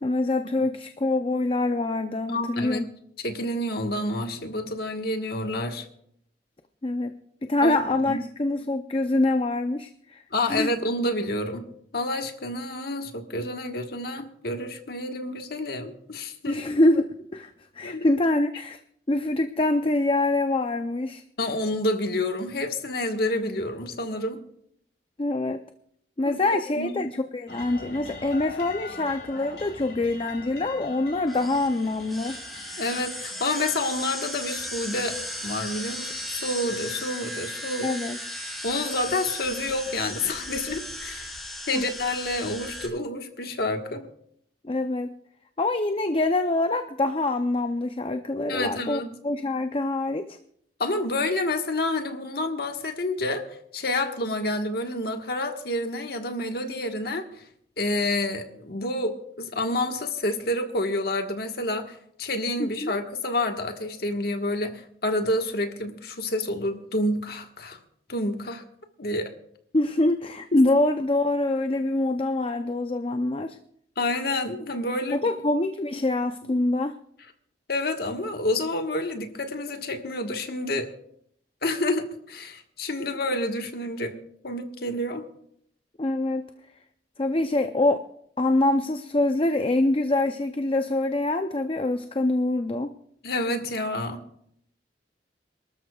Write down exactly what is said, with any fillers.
Mesela Turkish kovboylar vardı, hatırlıyor Evet, musun? çekilin yoldan vahşi batıdan geliyorlar. Evet. Bir tane O, Allah aşkına sok gözüne varmış. aa evet onu da biliyorum. Allah aşkına sok gözüne gözüne görüşmeyelim güzelim. Bir tane müfürükten teyyare varmış. Ha, onu da biliyorum. Hepsini ezbere biliyorum sanırım. Evet. Mesela şey de çok eğlenceli. Mesela M F O'nun şarkıları da çok eğlenceli ama onlar daha anlamlı. Evet. Ama mesela onlarda da bir Sude var biliyor musun? Sude, Sude, Sude. Evet. Onun zaten sözü yok yani sadece hecelerle oluşturulmuş bir şarkı. Evet. Ama yine genel olarak daha anlamlı şarkıları Evet var. O, evet. o şarkı hariç. Ama böyle mesela hani bundan bahsedince şey aklıma geldi böyle nakarat yerine ya da melodi yerine eee, bu anlamsız sesleri koyuyorlardı. Mesela Çelik'in bir şarkısı vardı Ateşteyim diye böyle arada sürekli şu ses olur dum kaka dum kaka diye. Doğru doğru, öyle bir moda vardı o zamanlar. Aynen O böyle bir da komik bir şey aslında. evet ama o zaman böyle dikkatimizi çekmiyordu. Şimdi şimdi böyle düşününce komik geliyor. Evet. Tabii şey, o anlamsız sözleri en güzel şekilde söyleyen tabii Özkan Uğur'du. Evet ya.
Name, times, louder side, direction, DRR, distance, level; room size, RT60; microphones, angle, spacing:
voice 1, 0.0-2.9 6.8-7.1 7.4-10.2 10.5-10.7 16.5-18.8 19.1-21.2 25.2-25.6 26.2-32.4 37.8-38.2 41.7-41.8 44.6-45.1 45.6-50.4 62.6-63.0 69.7-73.6 75.1-77.0 83.0-83.2 86.0-86.5 87.2-88.0 88.4-92.9, left 2 dB, 30° left, 7 dB, 0.6 m, -25 dB
voice 2, 2.3-2.8 3.2-5.9 7.6-7.8 8.0-8.2 10.3-11.6 11.9-16.6 17.8-18.1 21.4-24.4 26.2-26.4 26.7-27.0 32.8-37.9 38.6-41.3 41.7-44.1 48.5-49.1 50.8-57.3 57.8-67.8 68.1-68.6 69.0-69.3 70.5-70.6 74.0-75.2 77.7-80.9 81.6-84.2 84.4-85.3 93.2-94.2, left 1 dB, 60° left, 5 dB, 1.5 m, -29 dB
sound 1, 27.5-33.4, left 3 dB, 80° left, 3.4 m, -42 dB
sound 2, 31.3-42.9, left 1 dB, ahead, 3.2 m, -36 dB
27.5 x 13.0 x 2.4 m, 0.69 s
head